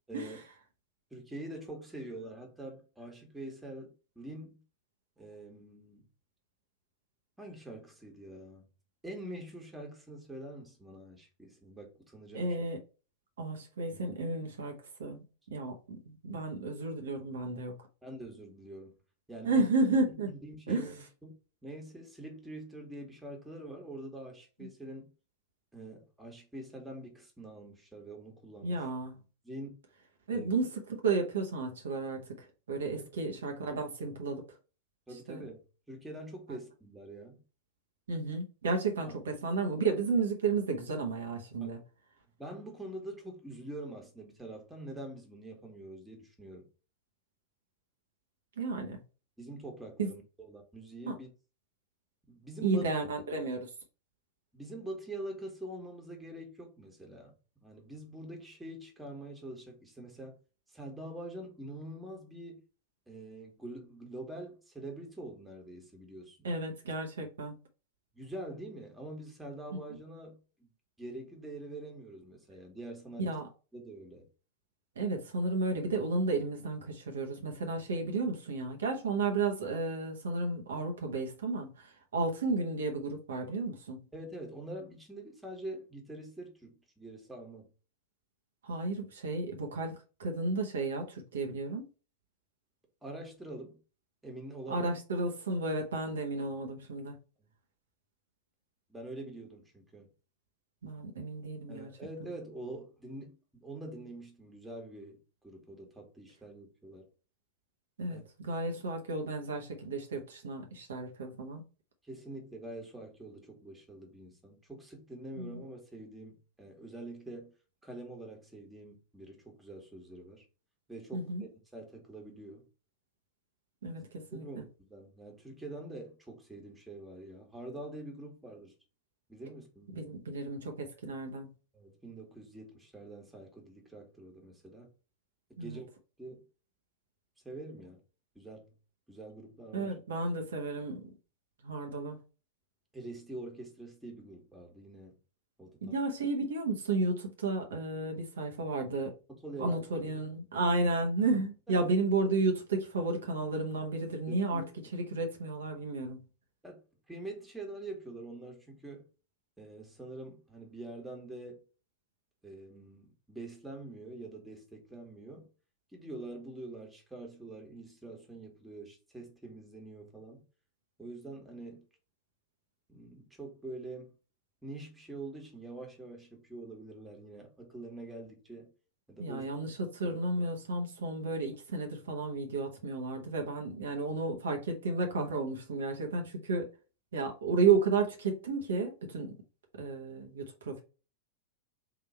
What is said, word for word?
Ee, Türkiye'yi de çok seviyorlar. Hatta Aşık Veysel'in em, hangi şarkısıydı ya? En meşhur şarkısını söyler misin bana Aşık Veysel'in? Bak utanacağım şimdi. Ee, Aşık Veysel'in en ünlü şarkısı. Ya ben özür diliyorum, bende yok. Ben de özür diliyorum. Yani benim en bildiğim şey olmuştu. Neyse Slip Drifter diye bir şarkıları var. Orada da Aşık Veysel'in e, Aşık Veysel'den bir kısmını almışlar ve onu kullanmışlar. Ya Müziğin e, ve bunu sıklıkla yapıyor sanatçılar artık. Böyle eski şarkılardan sample alıp tabii işte. tabii Türkiye'den çok beslendiler ya. Hı hı. Gerçekten çok beslendiler ama bir bizim müziklerimiz de güzel ama ya Bak, şimdi. ben bu konuda da çok üzülüyorum aslında bir taraftan. Neden biz bunu yapamıyoruz diye düşünüyorum. Yani Bizim biz topraklarımızda olan müziği ha, biz bizim iyi bat, değerlendiremiyoruz. bizim batı yalakası olmamıza gerek yok mesela. Hani biz buradaki şeyi çıkarmaya çalışacak. İşte mesela Selda Bağcan inanılmaz bir e, glo- global celebrity oldu neredeyse biliyorsun. Evet, gerçekten. Güzel değil mi? Ama biz Hı Selda hı. Bağcan'a gerekli değeri veremiyoruz mesela. Diğer Ya sanatçılarda da öyle. evet, sanırım öyle. Bir de olanı da elimizden kaçırıyoruz. Mesela şeyi biliyor musun ya? Gerçi onlar biraz e, sanırım Avrupa based ama Altın Gün diye bir grup var, biliyor musun? Evet evet. Onların içinde bir- sadece gitaristleri Türktür. Gerisi Alman. Hayır, şey vokal kadını da şey ya, Türk diye biliyorum. Araştıralım. Emin olamadım. Araştırılsın bu, evet, ben de emin olamadım şimdi. Ben öyle biliyordum çünkü. Ben emin değilim Ee, Evet gerçekten. evet o dinle, onu da dinlemiştim. Güzel bir grup o da tatlı işler yapıyorlar. Ee, Evet, Gaye Su Akyol benzer şekilde işte yurt dışına işler yapıyor falan. Kesinlikle Gaye Su Akioğlu da çok başarılı bir insan. Çok sık Hı dinlemiyorum hı. ama sevdiğim, e, özellikle kalem olarak sevdiğim biri. Çok güzel sözleri var. Ve Hı çok hı. deneysel takılabiliyor. Evet, kesinlikle. Bilmiyorum o yüzden. Yani Türkiye'den de çok sevdiğim şey var ya. Hardal diye bir grup vardır. Bilir misin bilmiyorum. Bil- bilirim, çok eskilerden. Evet, bin dokuz yüz yetmişlerden psychedelic rock'tır o da mesela. Gece Evet. vakti severim ya. Güzel. Güzel gruplar var. Evet, ben de severim Hardal'ı. L S D Orkestrası diye bir grup vardı. Yine o da Ya tatlı. şeyi biliyor musun? YouTube'da e, bir sayfa vardı. Atölye Radyo. Anatolia'nın. Aynen. Ya benim bu arada YouTube'daki favori kanallarımdan biridir. Niye artık içerik üretmiyorlar bilmiyorum. Ya, kıymetli şeyler yapıyorlar onlar çünkü e, sanırım hani bir yerden de e, beslenmiyor ya da desteklenmiyor. Gidiyorlar, buluyorlar, çıkartıyorlar, illüstrasyon yapılıyor, işte ses temizleniyor falan. O yüzden hani m, çok böyle niş bir şey olduğu için yavaş yavaş yapıyor olabilirler yine akıllarına geldikçe ya da Ya boş. yanlış hatırlamıyorsam son böyle iki senedir falan video atmıyorlardı ve ben yani onu fark ettiğimde kahrolmuştum gerçekten. Çünkü ya orayı o kadar tükettim ki bütün e, YouTube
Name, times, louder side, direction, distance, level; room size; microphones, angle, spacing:
voice 1, 0.1-0.4 1.1-4.6 5.2-6.1 7.4-8.7 9.0-12.6 18.0-18.9 19.3-19.7 20.1-21.3 21.6-25.1 25.7-28.9 29.4-29.7 30.3-30.5 35.1-35.6 35.9-37.4 39.0-39.2 41.6-41.8 42.4-46.7 49.4-51.3 52.3-52.8 54.5-57.3 57.6-60.4 60.7-62.6 63.1-66.5 68.1-70.7 71.0-73.3 73.7-74.3 84.1-87.7 93.0-93.8 94.2-94.9 98.9-100.1 101.7-107.1 108.1-108.2 112.0-117.5 117.8-120.5 120.9-122.6 124.3-128.7 129.3-129.9 131.7-134.9 135.5-135.9 136.2-136.5 137.4-138.0 138.3-138.7 139.1-140.0 142.9-145.1 145.6-146.0 149.4-150.1 151.7-151.8 154.3-154.6 156.6-159.1 159.6-161.6 162.4-165.5 165.9-170.4 171.0-171.8 172.9-174.1 174.6-178.7 179.1-179.4 180.1-180.2, right 1 dB, 5° right, 1.5 m, -45 dB
voice 2, 12.3-12.8 13.4-17.7 19.4-20.3 20.7-20.8 28.6-29.2 30.3-34.4 35.3-35.4 38.1-41.8 48.6-49.0 50.0-50.1 51.1-51.2 52.6-53.7 66.4-67.5 73.2-73.5 75.0-84.0 88.6-89.9 90.2-91.9 94.7-97.1 100.8-101.9 108.0-111.6 115.4-115.5 121.1-121.4 123.8-124.1 124.3-124.6 129.9-131.5 135.6-135.8 139.7-141.1 141.6-142.2 145.8-149.1 149.6-154.6 154.9-156.2 179.2-186.7 187.1-189.3 189.8-190.8, right 3 dB, 65° right, 1.0 m, -32 dB
3.9 x 2.9 x 4.3 m
figure-of-eight pair, 90°, 0 cm